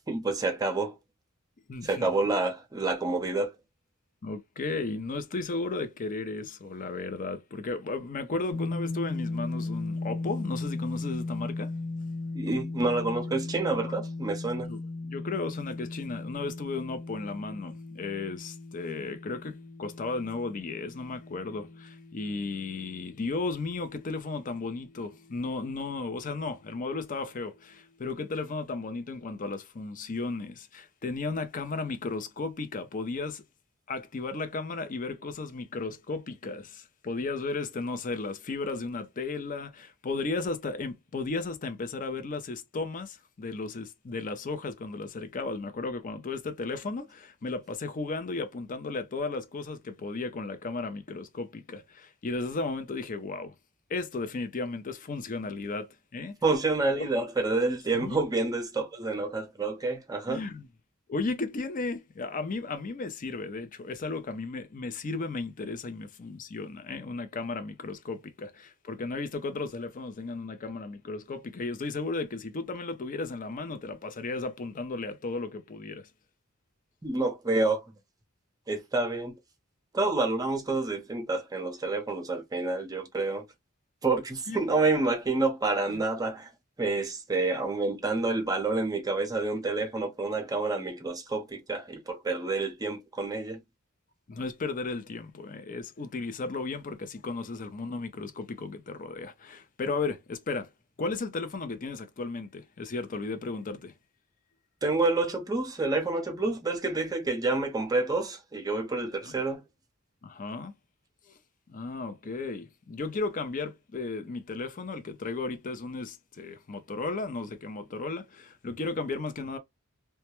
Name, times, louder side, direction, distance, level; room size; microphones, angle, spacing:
voice 1, 0.1-0.9 1.8-3.5 12.3-14.7 56.4-60.4 77.0-77.8 78.7-79.4 79.9-83.4 84.0-86.5 86.8-93.6 104.8-109.6, right 3 dB, 20° right, 0.6 m, -28 dB
voice 2, 1.7-2.1 4.2-11.7 13.8-14.0 14.7-33.4 33.9-53.5 53.9-56.3 57.0-57.1 57.9-58.3 60.3-60.7 61.1-76.1 84.5-84.6 85.9-86.0 94.3-100.7 101.0-103.9 109.2-109.4 110.2-110.7 111.7-119.6, left 3 dB, 40° left, 0.5 m, -35 dB
sound 1, 8.5-24.5, left 2 dB, 90° left, 0.5 m, -37 dB
2.2 x 2.1 x 2.9 m
head